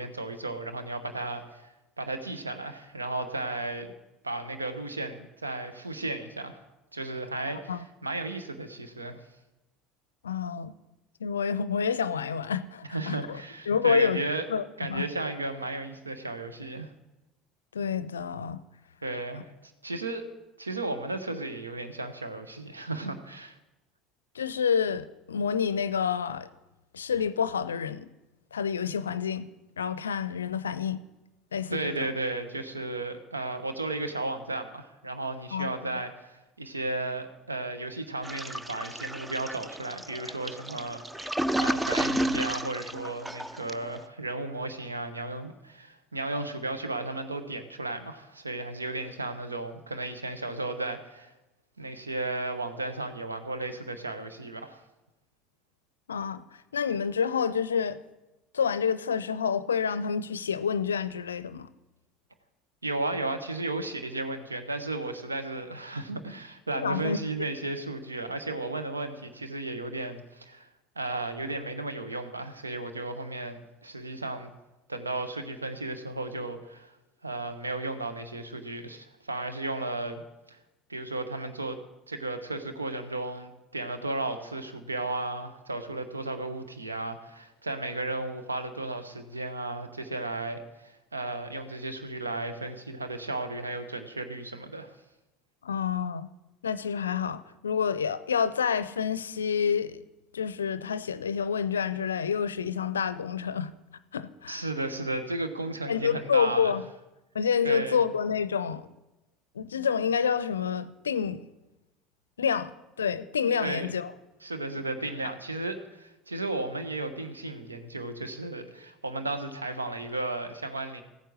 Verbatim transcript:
走一走，然后你要把它把它记下来，然后再把那个路线再复现一下，就是还啊蛮有意思的其实。啊，其实我也我也想玩一玩，如果对，有机感觉会的话。感觉像一个蛮有意思的小游戏。对的。对，其实其实我们的车子也有点像小游戏。就是模拟那个视力不好的人他的游戏环境，然后看人的反应，类似这对种。对对，就是呃，我做了一个小网站嘛，然后你需要哦。在一些呃游戏场景里把一些目标导出来，比如说什么呃飞机啊，或者说那个人物模型啊，你要用你要用鼠标去把它们都点出来嘛，所以还是有点像那种可能以前小时候在那些网站上也玩过类似的小游戏吧。啊，那你们之后就是做完这个测试后，会让他们去写问卷之类的吗？有啊有啊，其实有写一些问卷，但是我实在是懒得分不想分析那些数据了，而且我问的问题其实也有点呃有点没那么有用吧，所以我就后面实际上等到数据分析的时候就呃没有用到那些数据，反而是用了比如说他们做这个测试过程中点了多少次鼠标啊，找出了多少个物体啊，在每个任务花了多少时间啊，这些来呃用这些数据来分析它的效率还有准确率什么的。哦，那其实还好。如果要要再分析，就是他写的一些问卷之类，又是一项大工程。是的，是的，这个工程挺很做大的。过，我之前就做对，过那种，这种应该叫什么定量，对，定量研究。对，是的，是的，定量。其实，其实我们也有定性研究，就是我们当时采访了一个相关领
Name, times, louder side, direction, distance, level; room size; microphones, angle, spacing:
voice 1, 0.0-3.9 4.2-6.6 6.9-9.2 12.9-14.5 14.8-16.9 19.0-20.3 20.6-23.6 31.7-51.3 51.8-54.8 62.8-70.7 71.0-74.5 74.9-76.9 77.2-80.2 80.5-80.6 80.9-81.8 82.1-94.9 104.5-106.8 107.6-108.0 113.6-113.9 114.4-121.0, right 2 dB, 85° right, 0.9 m, -34 dB
voice 2, 10.2-10.7 11.2-13.4 13.7-15.1 17.7-18.6 24.3-26.5 26.9-28.1 28.5-29.5 29.8-31.0 31.5-32.1 35.5-35.7 56.1-56.4 56.7-58.0 58.5-61.7 66.7-67.2 95.6-96.3 96.6-100.0 100.3-103.7 104.1-104.7 105.9-106.8 107.3-108.9 109.6-111.4 112.4-114.1, left 7 dB, 75° left, 0.5 m, -28 dB
Toilet flush, 38.2-44.0, right 1 dB, 10° right, 0.5 m, -31 dB
14.5 x 9.2 x 6.3 m
figure-of-eight pair, 65°, 0 cm